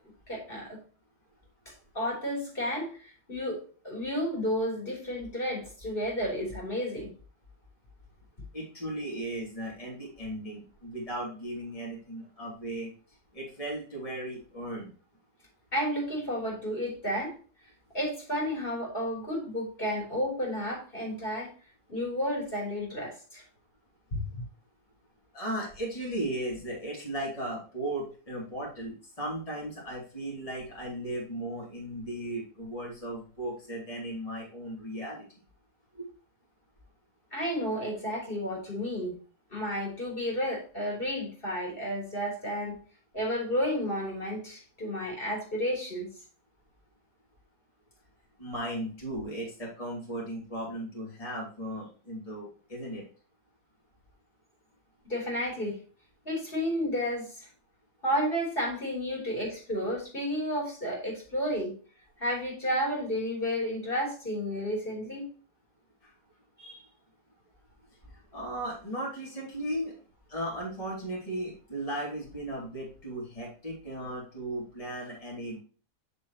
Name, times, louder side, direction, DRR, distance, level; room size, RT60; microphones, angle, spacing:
voice 1, 0.3-0.8 1.9-3.6 3.8-7.1 15.7-17.4 17.9-21.5 21.9-23.4 24.1-24.4 37.3-39.1 39.5-42.8 43.1-46.1 55.1-55.8 56.3-57.5 58.0-61.7 62.2-65.2, equal, 40° left, -3 dB, 3.6 m, -31 dB
voice 2, 8.5-12.9 13.3-14.9 25.3-35.4 35.9-36.1 48.4-53.0 59.1-59.2 66.0-66.1 66.6-66.8 68.3-69.9 70.3-75.6, right 1 dB, 25° left, -5 dB, 2.9 m, -36 dB
8.1 x 6.7 x 2.9 m, 0.38 s
omnidirectional pair, 1.5 m